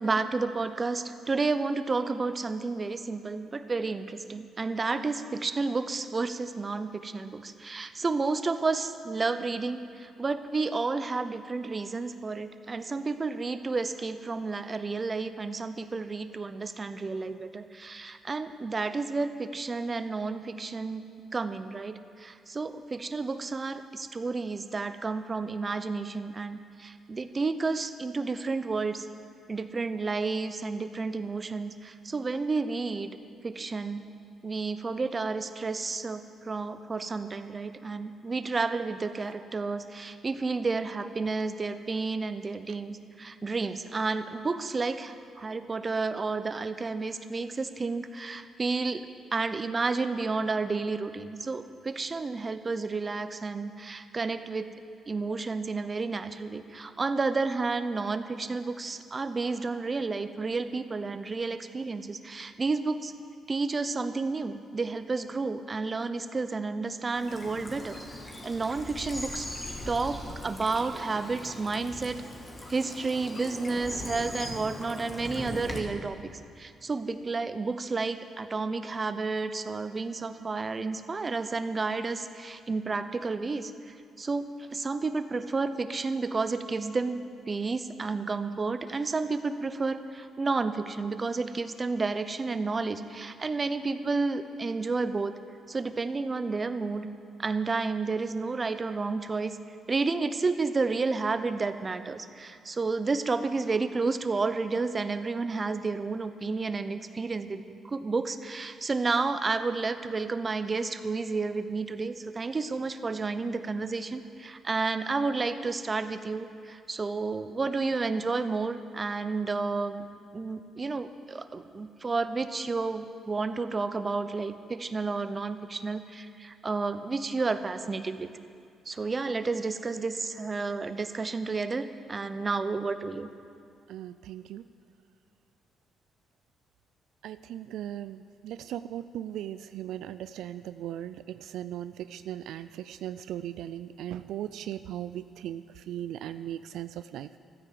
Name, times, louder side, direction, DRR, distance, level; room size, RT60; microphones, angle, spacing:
voice 1, 0.0-21.0 21.3-29.1 29.5-33.2 33.4-34.0 34.4-54.7 55.1-63.1 63.5-68.0 68.4-69.5 69.9-72.2 72.7-83.7 84.2-87.2 87.5-95.3 95.7-97.1 97.4-99.6 99.9-120.1 120.3-128.3 128.9-133.3, right 4 dB, 30° right, 11 dB, 0.8 m, -31 dB
Bird vocalization bird call bird song / Stream, 67.2-75.8, left 1 dB, 20° left, 2.2 m, -40 dB
voice 2, 133.9-134.6 137.2-147.3, right 11 dB, 85° right, 13 dB, 0.3 m, -38 dB
13.5 x 9.8 x 7.7 m, 2.5 s
cardioid pair, 90°, 0 cm